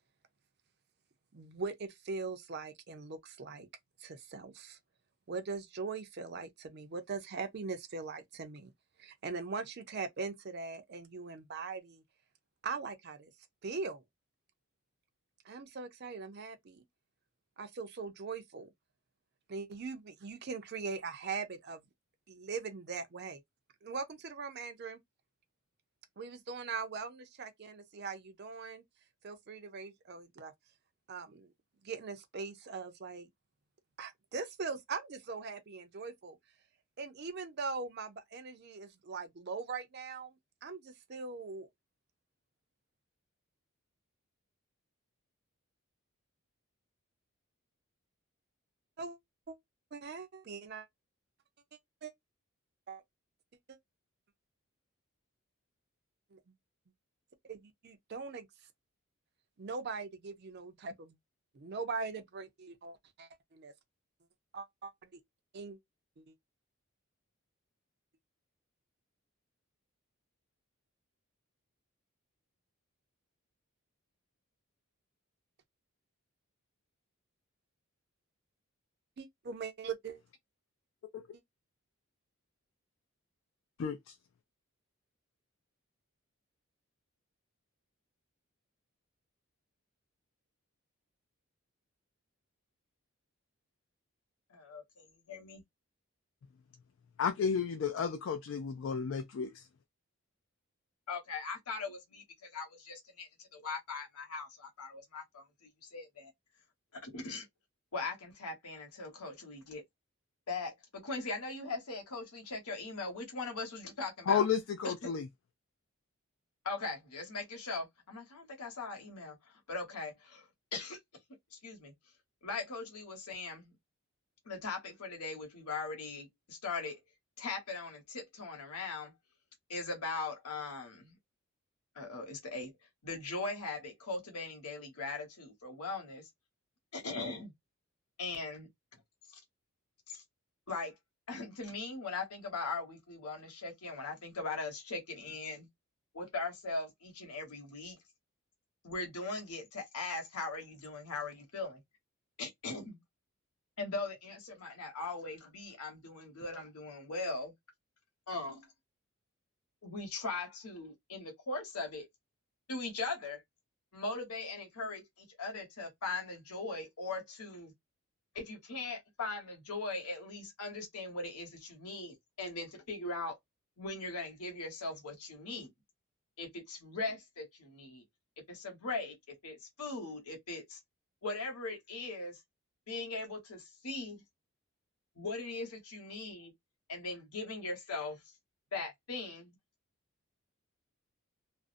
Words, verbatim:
what it feels like and looks like to self. What does joy feel like to me? What does happiness feel like to me? And then once you tap into that and you embody, I like how this feels. I'm so excited. I'm happy. I feel so joyful. Then you you can create a habit of living that way. Welcome to the room, Andrew. We was doing our wellness check-in to see how you doing. Feel free to raise. Oh, he left. Um, get in a space of like, this feels. I'm just so happy and joyful. And even though my energy is like low right now, I'm just still. So happy, and I you don't expect nobody to give you no type of nobody to bring you no happiness. Already in you. People may look at Good. Oh, can you hear me? I can hear you. The other coach was going to Matrix. Okay, I thought it was me because I was just connected to the Wi-Fi at my house, so I thought it was my phone until you said that. Well, I can tap in until Coach Lee get back. But Quincy, I know you had said, Coach Lee, check your email. Which one of us was you talking about? Holistic Coach Lee. Okay, just making sure. I'm like, I don't think I saw an email, but okay. Excuse me. Like Coach Lee was saying, the topic for today, which we've already started tapping on and tiptoeing around, is about um uh-oh, it's the eighth. The joy habit, cultivating daily gratitude for wellness. And like to me, when I think about our weekly wellness check-in, when I think about us checking in with ourselves each and every week, we're doing it to ask, how are you doing? How are you feeling? And though the answer might not always be, I'm doing good, I'm doing well, um, we try to, in the course of it, through each other, motivate and encourage each other to find the joy, or to, if you can't find the joy, at least understand what it is that you need, and then to figure out when you're going to give yourself what you need. If it's rest that you need, if it's a break, if it's food, if it's whatever it is, being able to see what it is that you need and then giving yourself that thing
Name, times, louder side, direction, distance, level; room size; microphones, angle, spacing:
voice 1, 1.3-3.7 4.0-4.8 5.3-8.7 9.0-12.0 12.6-13.3 13.6-14.0 15.4-16.8 17.6-18.7 19.5-21.8 22.3-23.4 23.8-25.0 26.2-28.8 29.2-30.5 31.1-31.5 31.8-33.3 34.0-36.4 37.0-40.3 40.6-41.7 49.0-49.2 49.5-49.6 49.9-50.9 52.0-52.1 52.9-53.0 53.7-53.8 56.3-56.5 57.4-58.5 59.6-61.2 61.5-63.7 64.5-65.1 65.5-65.8 66.2-66.3 79.2-80.2, right 4 dB, 45° right, 0.4 m, -41 dB
voice 2, 83.8-84.1 97.2-99.7 114.3-115.3, left 6 dB, 60° left, 0.3 m, -32 dB
voice 3, 94.5-95.6 101.1-106.3 106.9-107.5 107.9-109.8 110.5-114.4 114.8-115.1 116.6-121.0 121.5-121.9 122.4-123.7 124.4-127.0 127.4-129.1 129.7-131.2 131.9-132.7 133.0-136.3 136.9-137.5 138.2-138.7 140.1-140.2 140.7-140.9 141.3-145.7 146.1-148.0 148.8-151.8 152.4-153.0 153.8-157.5 158.3-158.7 159.8-162.1 162.7-163.4 163.9-167.7 168.3-173.4 173.8-175.7 176.4-178.0 178.5-180.8 181.2-182.4 182.9-184.2 185.2-186.5 186.9-188.3 188.7-189.6, left 3 dB, 85° left, 1.0 m, -40 dB
2.5 x 2.0 x 2.4 m
head